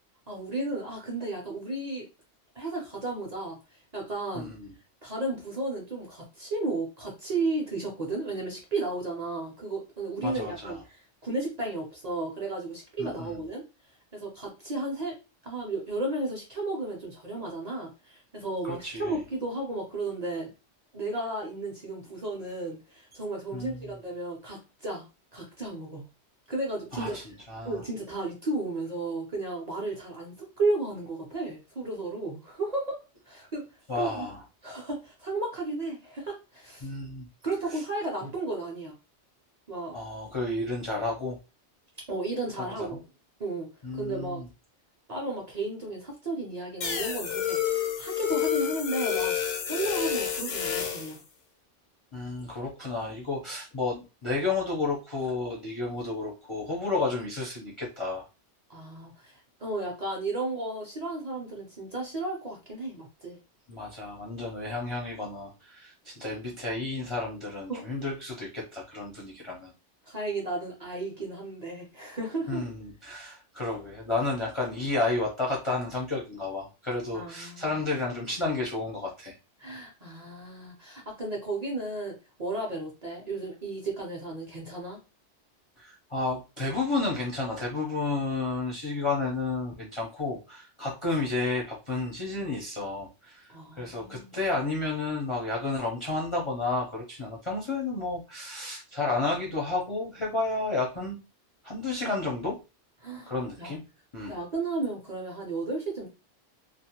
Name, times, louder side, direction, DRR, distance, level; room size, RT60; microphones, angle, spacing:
voice 1, 0.3-2.1 2.5-3.6 3.9-4.5 5.0-13.6 14.1-15.2 15.4-20.5 20.9-25.1 25.3-26.0 26.5-27.3 27.6-33.0 33.3-34.3 34.6-37.0 37.4-38.9 39.7-40.0 42.1-43.0 43.4-44.5 45.1-49.3 49.7-51.2 58.7-63.4 67.7-67.9 70.1-72.7 77.1-77.8 79.6-85.0 93.5-94.3 103.0-103.3 103.6-103.7 104.3-106.1, right 2 dB, 45° right, -1 dB, 0.6 m, -33 dB
voice 2, 4.3-4.7 10.2-10.8 13.0-13.4 18.6-19.2 23.5-23.9 26.9-27.2 27.5-27.8 33.9-34.4 36.8-37.2 37.7-37.8 39.9-41.4 42.8-43.0 43.8-44.5 52.1-58.2 63.7-69.7 72.5-79.4 85.8-101.2 101.6-102.6 103.2-103.8 104.1-104.4, left 3 dB, 40° left, -3 dB, 0.4 m, -31 dB
sound 1, 46.8-51.2, left 9 dB, 85° left, 0.9 m, -29 dB
2.3 x 2.0 x 2.8 m, 0.29 s
omnidirectional pair, 1.2 m